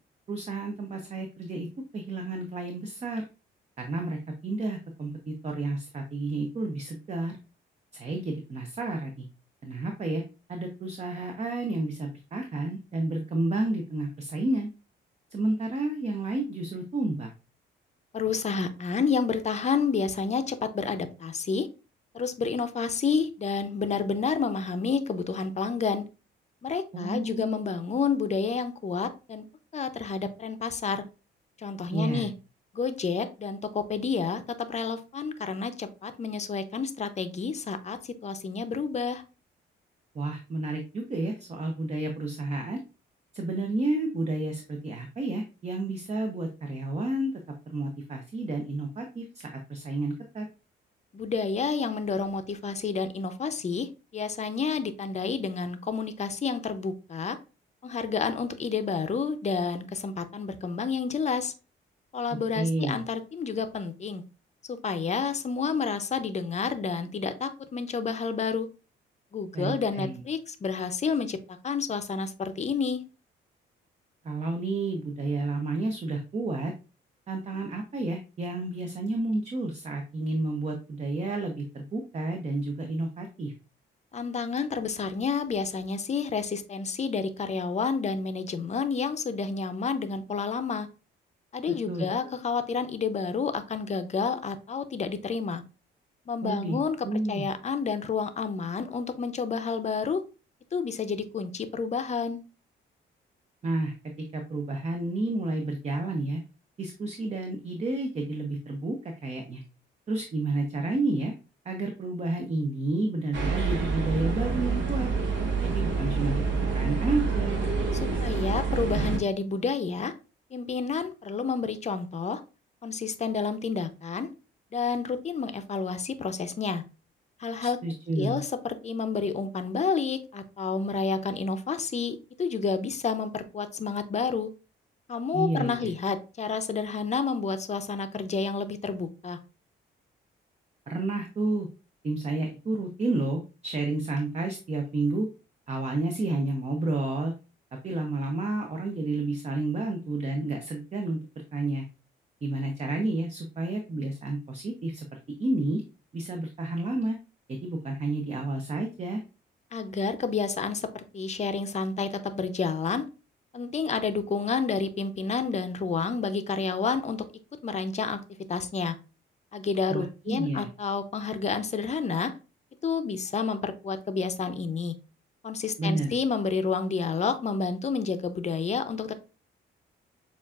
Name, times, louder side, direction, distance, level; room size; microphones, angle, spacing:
voice 1, 0.3-1.7 1.9-3.2 3.8-7.4 7.9-9.2 9.6-10.2 10.5-14.7 15.3-17.3 26.9-27.5 31.9-32.3 40.1-42.8 43.3-47.3 47.7-50.5 62.5-63.0 69.5-70.2 74.2-76.7 77.3-83.5 91.9-92.1 96.4-96.8 97.0-97.4 103.6-106.4 106.8-109.6 110.1-111.3 111.6-115.1 115.6-117.6 127.6-128.4 135.3-135.9 140.9-141.7 142.0-145.3 145.7-147.3 147.8-151.2 151.5-151.8 152.4-155.1 155.4-155.8 156.1-157.2 157.5-159.2 169.9-170.7 175.8-176.1, right 2 dB, 35° right, 0.7 m, -30 dB
voice 2, 18.1-21.7 22.1-26.0 26.6-29.4 29.7-31.0 31.6-32.3 32.7-39.2 51.1-57.4 57.8-61.5 62.1-64.2 64.7-68.7 69.3-73.0 84.1-90.9 91.5-95.6 96.3-100.2 100.7-102.4 117.9-120.1 120.5-122.4 122.8-124.3 124.7-126.8 127.4-127.8 128.2-134.5 135.1-139.4 159.7-163.0 163.5-167.2 167.6-168.2 168.5-168.9 169.5-172.3 172.8-174.9 175.4-179.1, left 5 dB, 35° left, 0.6 m, -30 dB
sound 1, 113.3-119.2, right 4 dB, 70° right, 1.2 m, -27 dB
6.9 x 2.5 x 2.4 m
cardioid pair, 90°, 20 cm